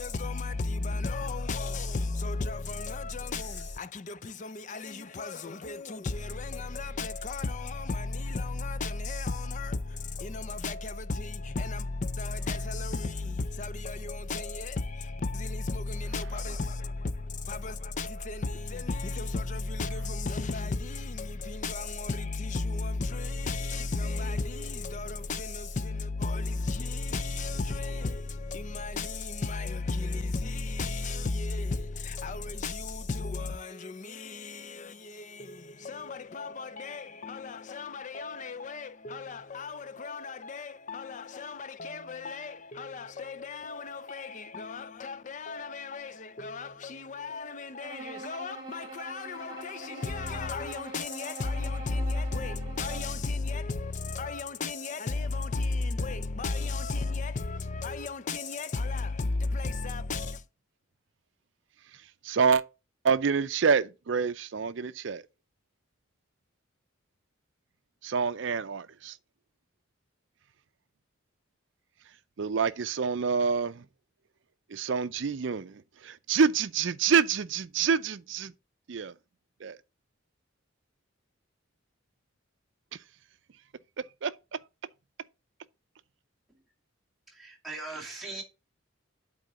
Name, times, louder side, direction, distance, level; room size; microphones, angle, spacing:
voice 1, 0.0-60.5, left 3 dB, 35° left, 0.4 m, -34 dB
Bowed string instrument, 47.8-53.2, right 3 dB, 20° right, 2.6 m, -43 dB
voice 2, 62.2-62.6 63.0-65.2 68.0-69.2 72.4-73.9 74.7-78.5 78.9-79.1 79.6-79.8 84.2-84.3 88.0-88.2, right 6 dB, 60° right, 0.5 m, -27 dB
voice 3, 87.3-88.4, right 2 dB, ahead, 1.9 m, -39 dB
8.4 x 4.3 x 3.6 m
head